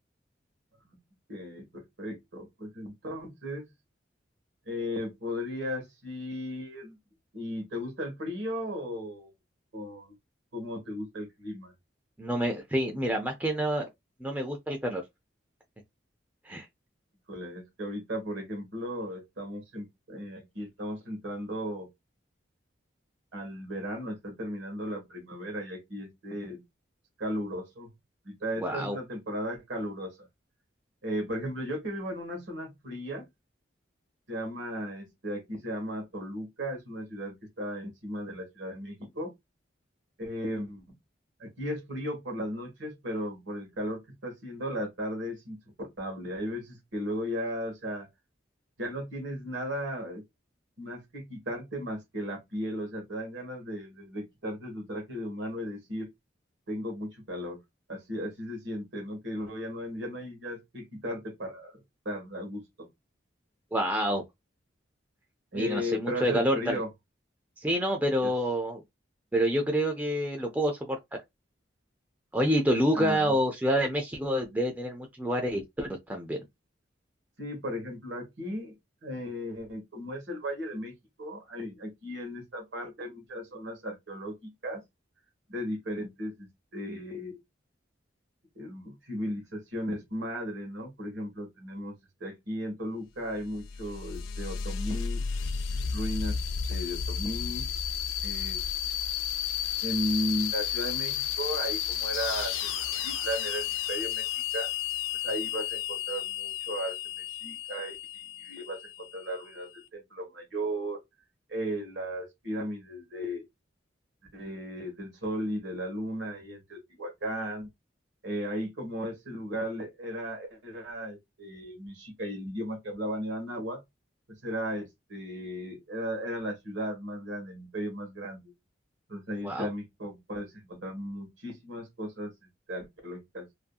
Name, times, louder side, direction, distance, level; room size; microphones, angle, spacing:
voice 1, 1.3-3.7 4.7-7.0 7.3-9.3 9.7-10.1 10.5-11.7 17.3-21.9 23.3-26.6 27.2-27.9 28.2-30.2 31.0-33.2 34.3-39.3 40.2-40.9 41.4-48.1 48.8-50.2 50.8-56.1 56.7-57.6 57.9-62.9 65.5-66.9 68.2-68.3 72.9-73.4 77.4-78.7 79.0-84.8 85.5-87.4 88.5-95.2 95.9-96.4 96.7-97.7 98.2-98.6 99.8-104.7 105.2-111.0 111.5-113.4 114.3-117.7 118.2-123.8 124.3-128.5 129.1-132.3 132.7-133.5, equal, 75° right, 1.3 m, -36 dB
voice 2, 12.2-13.9 14.2-15.0 16.5-16.7 28.6-29.0 63.7-64.2 65.5-66.8 67.6-68.8 69.3-71.0 72.3-76.4 129.4-129.7, equal, 10° right, 0.4 m, -28 dB
sound 1, 93.3-109.7, left 8 dB, 90° left, 0.4 m, -33 dB
2.6 x 2.5 x 2.3 m
head